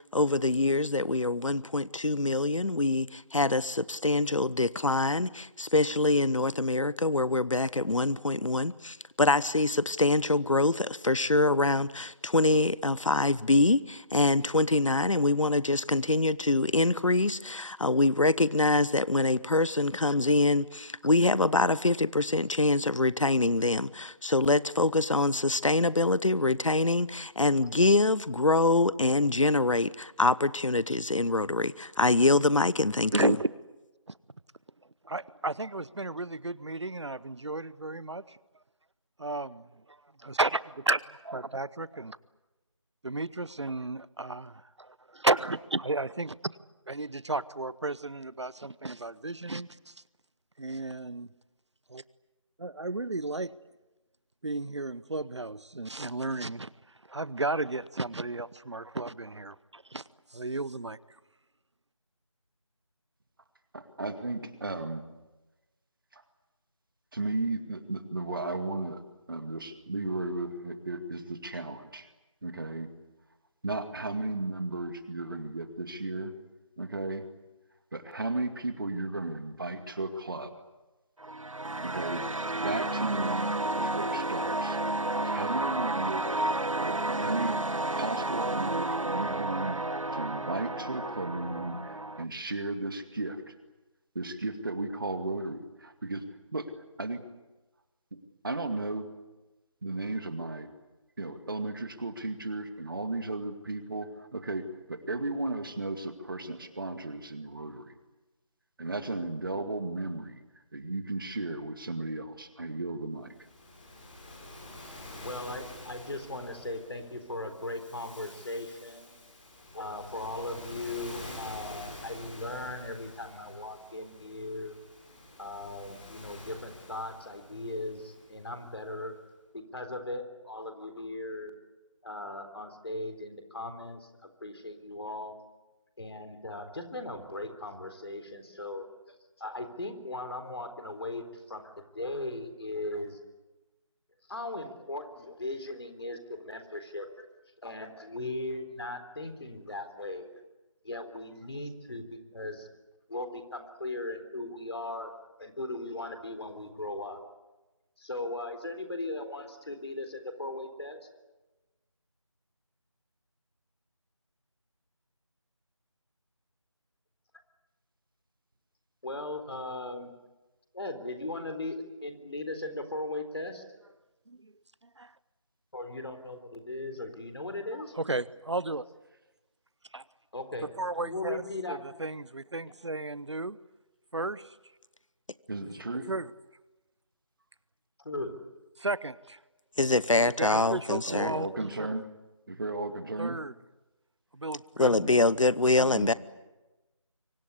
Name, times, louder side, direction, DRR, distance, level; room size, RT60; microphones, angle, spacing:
voice 1, 0.1-33.3 189.8-191.3 194.8-196.1, left 2 dB, 70° left, 19 dB, 0.8 m, -25 dB
voice 2, 33.1-33.5 34.1-34.2 35.0-38.4 39.2-39.7 40.2-42.2 43.0-46.4 46.9-49.9 50.6-51.3 51.9-52.0 52.6-53.5 54.4-56.7 57.1-60.0 60.3-61.0 174.3-174.5 175.0-175.1 178.0-178.8 179.9-180.0 180.8-181.4 181.7-183.6 184.1-184.5 186.1-186.3 188.8-189.4 190.1-192.0 193.2-193.5 194.3-194.9 195.7-195.8, right 2 dB, 60° right, 19 dB, 0.9 m, -33 dB
voice 3, 63.7-65.0 66.1-66.2 67.1-69.0 69.3-72.1 72.4-72.9 73.6-76.4 76.8-77.3 77.9-80.6 81.8-84.8 85.2-86.3 86.6-87.6 88.0-89.8 90.1-93.5 94.1-96.3 96.5-96.7 97.0-97.2 98.4-99.1 99.8-100.7 101.2-104.1 104.3-107.9 108.8-110.4 110.7-113.3 185.5-186.1 190.5-190.6 191.1-192.1 192.5-193.4 194.9-195.2 195.8-196.1, right 2 dB, 40° right, 8 dB, 2.3 m, -35 dB
sound 1, 81.2-92.2, right 2 dB, 85° right, 1.2 m, -31 dB
Waves surf, 113.3-128.8, left 1 dB, 15° left, 5.7 m, -48 dB
voice 4, 115.2-119.1 119.7-124.7 125.4-129.1 129.5-131.5 132.0-135.3 136.0-138.9 139.4-143.2 144.3-147.3 147.6-150.4 150.8-152.7 153.1-155.1 155.4-157.2 158.0-161.0 169.0-170.1 170.7-173.6 175.7-177.9 180.3-180.7 181.0-182.0 182.6-182.7 188.1-188.3, left 2 dB, 50° left, 8 dB, 3.8 m, -38 dB
26.0 x 24.5 x 8.3 m, 1.1 s
figure-of-eight pair, 165°, 17 cm